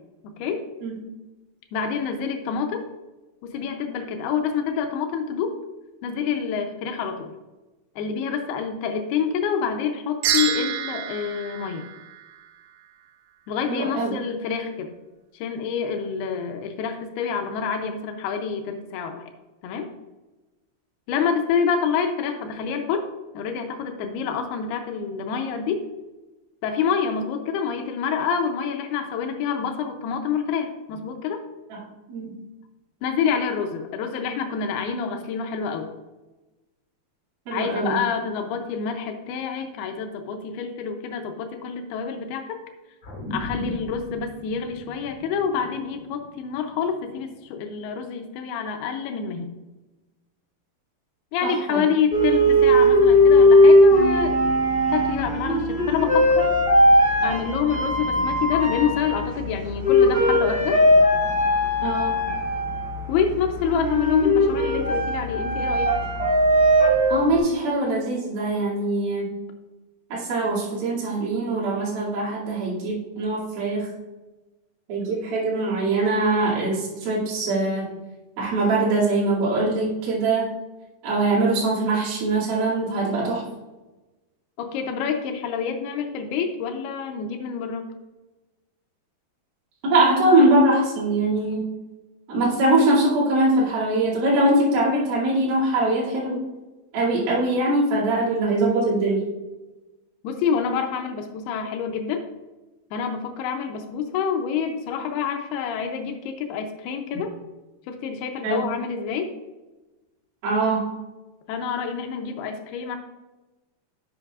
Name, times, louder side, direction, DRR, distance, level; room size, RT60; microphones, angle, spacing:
voice 1, 0.2-0.7 1.7-2.8 3.4-5.6 6.0-7.3 8.0-11.9 13.5-14.9 15.3-19.2 19.6-19.9 21.1-23.1 23.3-25.9 26.6-31.4 33.0-35.9 37.5-42.6 43.3-49.5 51.3-54.4 54.9-56.5 57.2-60.8 63.1-66.0 84.6-87.9 100.2-102.3 102.9-107.3 107.9-109.3 111.5-113.0, left 6 dB, 80° left, 4 dB, 2.3 m, -27 dB
sound 1, 10.2-12.7, right 9 dB, 85° right, 3.2 m, -28 dB
voice 2, 13.6-14.1 31.7-31.8 32.1-32.3 37.5-38.0 51.4-51.8 61.8-62.2 67.1-69.3 70.1-73.9 74.9-77.9 78.4-80.5 81.0-83.4 89.8-91.7 92.3-96.4 96.9-99.2 108.4-108.6 110.4-110.8, right 2 dB, 55° right, -7 dB, 4.0 m, -22 dB
sound 2, 43.0-47.8, equal, 35° left, 2.2 m, -38 dB
sound 3, 52.1-67.4, left 1 dB, 5° right, 0.7 m, -19 dB
10.0 x 8.1 x 2.4 m, 1.1 s
omnidirectional pair, 5.4 m